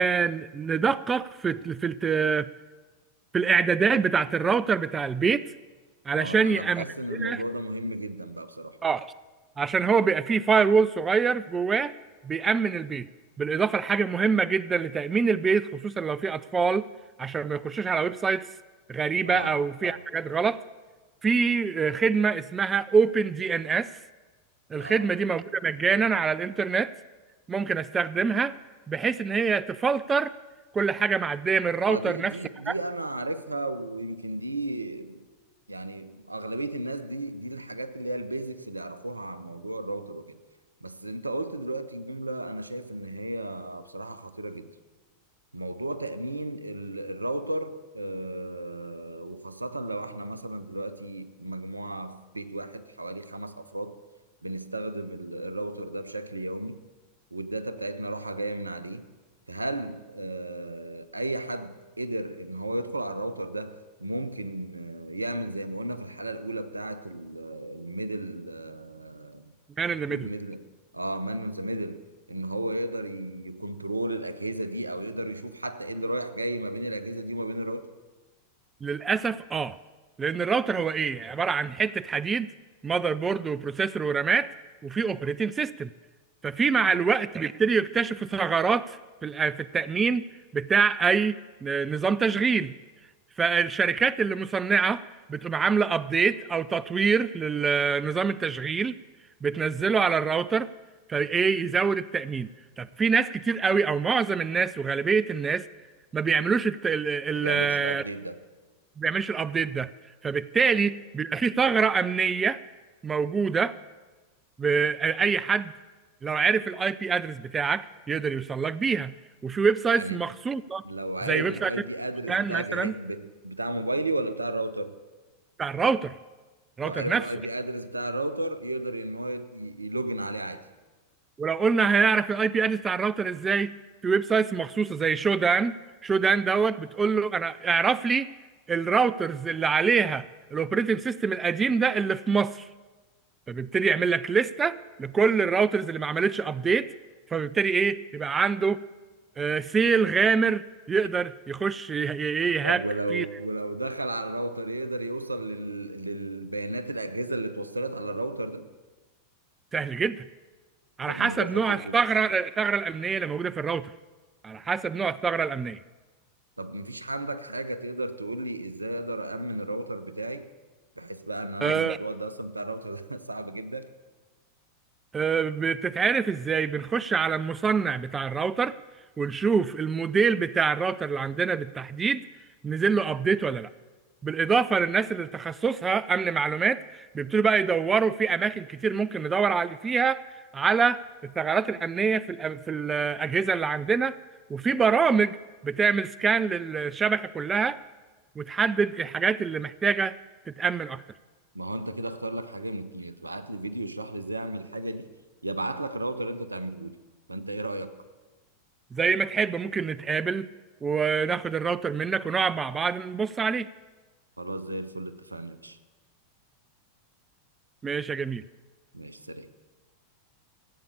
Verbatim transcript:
ندقق في في في الاعدادات بتاعه الراوتر بتاع البيت علشان يامن لنا. مهم جدا بقى بصراحه اه عشان هو بيبقى فيه فاير وول صغير جواه بيامن البيت، بالاضافه لحاجه مهمه جدا لتامين البيت خصوصا لو في اطفال عشان ما يخشوش على ويب سايتس غريبه او فيها حاجات غلط. في خدمه اسمها اوبن دي ان اس، الخدمه دي موجوده مجانا على الانترنت، ممكن استخدمها بحيث ان هي تفلتر كل حاجه معديه من الراوتر نفسه. دي انا عارفها، ويمكن دي يعني اغلبيه الناس دي دي الحاجات اللي هي البيزكس اللي يعرفوها عن موضوع الراوتر وكده. بس انت قلت دلوقتي جمله انا شايف ان هي بصراحه خطيره جدا، موضوع تامين الراوتر، وخاصه لو احنا مثلا دلوقتي مجموعه في بيت واحد حوالي خمس افراد بنستخدم الراوتر ده بشكل يومي والداتا بتاعتنا رايحه جايه من عليه. هل اي حد قدر ان هو يدخل على الراوتر ده ممكن يعمل زي ما قلنا في الحلقه الاولى بتاعه الميدل مان ان ذا ميدل اه مان ان ذا ميدل، ان هو يقدر يكنترول الاجهزه دي او يقدر يشوف حتى ايه اللي رايح جاي ما بين الاجهزه دي وما بين الراوتر؟ للاسف اه لان الراوتر هو ايه؟ عباره عن حته حديد، ماذر بورد وبروسيسور ورامات وفي اوبريتنج سيستم. ففي مع الوقت بيبتدي يكتشفوا ثغرات في التامين بتاع اي نظام تشغيل، فالشركات اللي مصنعه بتبقى عامله ابديت او تطوير للنظام التشغيل بتنزله على الراوتر فايه يزود التامين. طب في ناس كتير قوي او معظم الناس وغالبيه الناس ما بيعملوش ال ال بيعملش الابديت ده، فبالتالي بيبقى في ثغره امنيه موجوده. باي حد لو عرف الاي بي ادرس بتاعك يقدر يوصل لك بيها، وفي ويب سايتس مخصوصه زي ويب سايت كان مثلا بتاع موبايلي ولا بتاع الراوتر؟ بتاع الراوتر الراوتر نفسه، الادرس بتاع الراوتر يقدر ان هو يلوجن عليه عادي. ولو قلنا هنعرف الاي بي ادرس بتاع الراوتر ازاي، في ويب سايتس مخصوصه زي شودان شودان دوت بتقول له انا اعرف لي الراوترز اللي عليها الاوبريتنج سيستم القديم ده اللي في مصر، فبيبتدي يعمل لك لسته لكل الراوترز اللي ما عملتش ابديت، فبيبتدي ايه يبقى عنده آه سيل غامر يقدر يخش ايه يهاك فيه. ولو دخل على الراوتر يقدر يوصل للبيانات الاجهزه اللي اتوصلت على الراوتر ده؟ سهل جدا على حسب نوع الثغره الثغره الامنيه اللي موجوده في الراوتر، على حسب نوع الثغره الامنيه. طب مفيش عندك حاجه تقدر تقول لي ازاي اقدر امن الراوتر بتاعي بحيث بقى ان انا الموضوع ده اصلا بتاع الراوتر ده صعب جدا؟ أه بتتعرف ازاي؟ بنخش على المصنع بتاع الراوتر ونشوف الموديل بتاع الراوتر اللي عندنا بالتحديد نزل له ابديت ولا لا. بالاضافه للناس اللي تخصصها امن معلومات بيبتدوا بقى يدوروا في اماكن كتير ممكن ندور على فيها على الثغرات الامنيه في في الاجهزه اللي عندنا، وفي برامج بتعمل سكان للشبكه كلها وتحدد الحاجات اللي محتاجه تتامن اكتر. ما هو انت كده اختار لك حاجه، ممكن تبعت لي الفيديو يشرح لي ازاي اعمل الحاجه دي، يبعت لك الراوتر اللي انت تعمله لي، فانت ايه رايك؟ زي ما تحب، ممكن نتقابل وناخد الراوتر منك ونقعد مع بعض نبص عليه. خلاص زي الفل، اتفقنا. ماشي ماشي يا جميل.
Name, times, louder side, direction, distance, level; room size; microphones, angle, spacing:
voice 1, 0.0-2.5 3.3-5.5 6.1-6.9 7.1-7.4 8.8-9.1 9.6-11.9 12.2-13.1 13.4-16.9 17.2-18.5 18.9-20.6 21.2-23.9 24.7-26.9 27.5-28.6 28.9-30.3 30.7-32.3 32.7-32.8 69.8-70.3 78.8-79.7 80.2-82.5 82.8-84.5 84.8-85.9 86.4-89.0 89.2-90.2 90.5-92.7 93.4-95.0 95.3-99.0 99.4-100.7 101.1-102.5 102.8-105.7 106.1-108.0 109.0-109.9 110.2-112.6 113.0-113.7 114.6-115.7 116.2-119.1 119.4-120.8 121.3-121.7 122.3-122.9 125.6-126.1 126.8-127.2 131.4-133.8 134.0-135.7 136.0-138.3 138.7-142.7 143.5-146.9 147.3-148.8 149.4-152.8 153.1-153.2 159.7-160.3 161.0-163.9 164.4-165.8 171.6-172.0 175.1-178.8 179.2-182.2 182.6-183.7 184.2-190.3 190.5-194.2 194.5-195.4 195.6-197.8 198.4-200.2 200.5-201.0 208.9-210.5 210.8-213.7 217.8-218.4, right 5 dB, 20° right, 0.4 m, -25 dB
voice 2, 6.1-8.8 19.2-20.0 24.8-25.1 31.9-35.2 35.7-40.4 40.8-44.8 45.5-54.0 54.4-56.8 57.3-59.0 59.5-69.5 69.9-70.7 70.9-72.0 72.3-77.9 80.7-80.8 86.7-87.0 107.3-108.4 110.7-110.9 119.9-120.3 120.8-124.9 126.8-130.6 136.5-136.7 152.6-158.7 161.0-162.0 166.6-170.5 171.0-173.9 201.5-205.1 205.4-207.0 207.3-208.0 214.4-215.8 218.9-219.5, right 1 dB, 80° right, 0.7 m, -33 dB
15.0 x 8.5 x 8.6 m
figure-of-eight pair, 90°, 0 cm